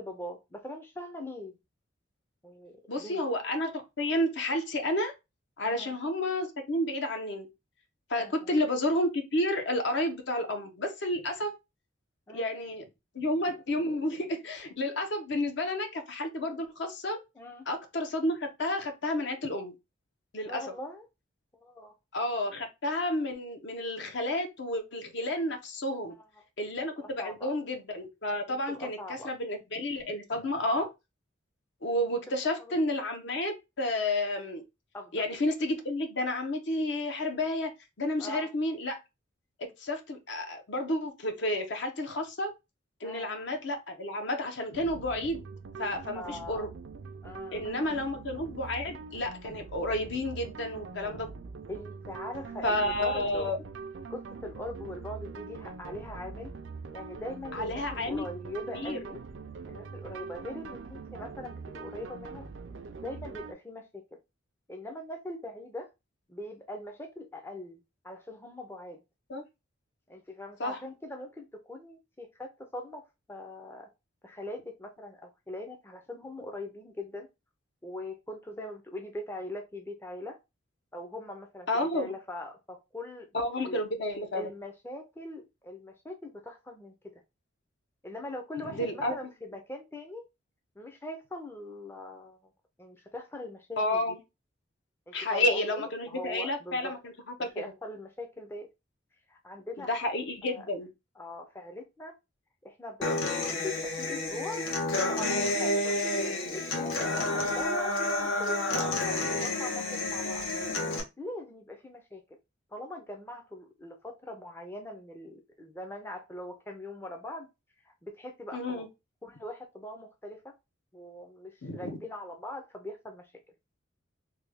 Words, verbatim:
باباه، بس أنا مش فاهمة ليه، يعني بُصّي، ليه؟ هو أنا شخصيًا في حالتي أنا، علشان إمم. هُم ساكنين بعيد عننا، فكنت اللي إمم. بازورهم كتير القرايب بتاع الأم، بس للأسف إمم. يعني يوم يوم للأسف بالنسبة لي أنا ك في حالتي برضه الخاصة، إمم. أكتر صدمة خدتها، خدتها من عيلة الأم، لا للأسف. والله! آه. آه، خدتها من من الخالات والخِلان نفسهم، إمم. اللي أنا كنت بتبقى صعبة. باعزّهم جدًا، دي فطبعًا بتبقى كانت كسرة صعبة. بالنسبة لي لإن صدمة آه، و بتبقى واكتشفت صدمة. إن العمّات آمم، أفضل. يعني في ناس تيجي تقول لِك ده أنا عمتي حرباية، ده أنا مش عارف آه. مين، لأ، اكتشفت آآ برضه في في في حالتي الخاصة، إن إمم. العمّات لأ، العمّات عشان كانوا بُعيد ف فما فيش آه. قُرب، إمم. إنما لو ما كانوش بُعاد لأ، كانوا هيبقوا قريبين جدًا والكلام ده أنتِ عارفة ف إن برضه قصة القُرب والبُعد دي ليها عليها عامل، يعني دايمًا للناس عليها عامل القريبة كبير. أوي، الناس القريبة غير إنِّك أنتِ مثلًا بتبقي قريبة منهم، دايمًا بيبقى في مشاكل، إنما الناس البعيدة بيبقى المشاكل أقل، علشان هُم بُعاد، صح، أنتِ فاهمة؟ صح. فعشان كده ممكن تكوني أنتِ خدتِ صدمة في في خالاتِك مثلًا أو خِلانِك علشان هُم قريبين جدًا، وكنتم زي ما بتقولي بيت عيلة في بيت عيلة، أو هُم مثلًا في بيت آه. عيلة ف فكل آه، هُم كانوا ال في بيت عيلة فعلًا. المشاكل المشاكل بتحصل من كده، إنما لو كل واحد مثلًا للأسف. في مكان تاني، مش هيحصل يعني مش هتحصل المشاكل دي، آه، أنتِ فاهمة حقيقي لو ما قصدي؟ كانوش بيت هو عيلة فعلًا ما بالضبط، كانش مش حصل كده. هيحصل المشاكل ديّة. عندنا ده إحنا حقيقي في جدًا. آه، في عيلتنا إحنا بن بيبقى في أسبوع هُم نايمين غالبًا، أسبوع بيبقى سوا كل الناس بنطلع نخرج مع بعض، لازم يبقى في مشاكل، طالما اتجمعتوا ل لفترة معيّنة من ال الزمن، عارفة اللي هو كام يوم ورا بعض، بتحسي بقى خلاص اهم. كل واحد طباعه مختلفة، ومش راكبين على بعض، فبيحصل مشاكل.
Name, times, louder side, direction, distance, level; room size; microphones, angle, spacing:
voice 1, 0.0-1.5 2.4-3.2 5.6-6.0 8.2-8.6 12.3-12.5 17.4-17.7 20.5-21.0 21.6-21.9 26.0-26.2 27.2-27.5 28.5-29.3 30.4-30.6 32.6-32.8 34.9-35.3 38.2-38.5 43.0-43.3 46.1-46.7 47.2-48.0 51.7-53.5 54.1-56.5 56.9-59.2 59.7-62.5 63.0-64.2 64.7-65.9 66.3-69.0 70.1-73.0 73.3-73.9 74.2-77.3 77.8-80.4 80.9-83.3 83.6-83.8 84.3-87.1 88.0-90.2 90.8-92.5 92.8-94.0 95.1-97.0 97.6-98.7 99.3-100.1 100.4-100.6 101.2-102.1 102.6-104.6 105.1-106.1 106.5-108.0 108.4-110.5 111.2-112.2 112.7-117.5 117.9-118.9 119.2-120.5 120.9-123.3, left 1 dB, 10° left, 0.5 m, -42 dB
voice 2, 2.9-5.1 5.6-7.5 8.1-11.5 12.3-12.8 13.1-17.2 17.7-19.7 20.3-20.7 22.1-26.2 26.6-30.9 31.8-34.6 35.1-39.0 39.6-42.5 43.0-45.4 45.8-46.7 47.5-51.3 52.6-53.6 57.5-58.3 58.7-59.0 69.3-69.4 70.6-70.8 81.7-82.1 83.3-84.5 88.6-89.2 93.8-94.2 95.1-97.0 97.4-97.5 99.8-100.9 107.4-107.6 118.5-118.9 121.6-122.0, left 1 dB, 60° left, 0.7 m, -31 dB
sound 1, 44.7-63.5, right 4 dB, 70° right, 0.5 m, -43 dB
Human voice / Acoustic guitar, 103.0-111.0, left 2 dB, 85° left, 1.0 m, -30 dB
3.3 x 2.2 x 3.3 m
head